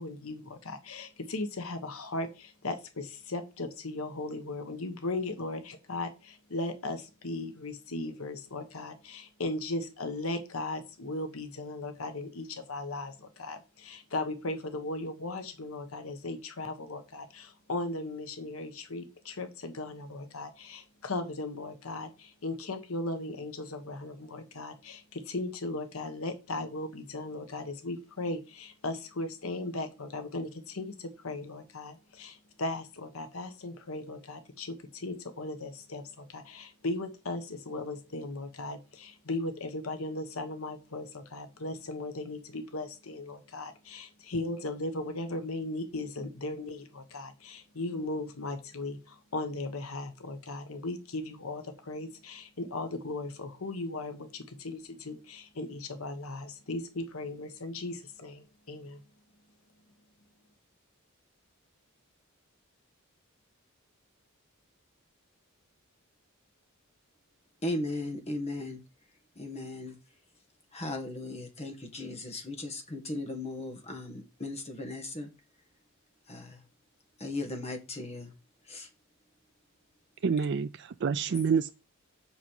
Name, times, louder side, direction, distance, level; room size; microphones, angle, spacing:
voice 1, 0.0-59.0, left 2 dB, 80° left, 1.2 m, -37 dB
voice 2, 67.6-68.8 69.4-70.0 70.7-75.3 76.3-76.6 77.2-78.3 78.7-78.9, left 2 dB, 30° left, 1.8 m, -37 dB
voice 3, 80.2-81.7, right 6 dB, 55° right, 0.4 m, -28 dB
6.0 x 5.9 x 7.1 m
head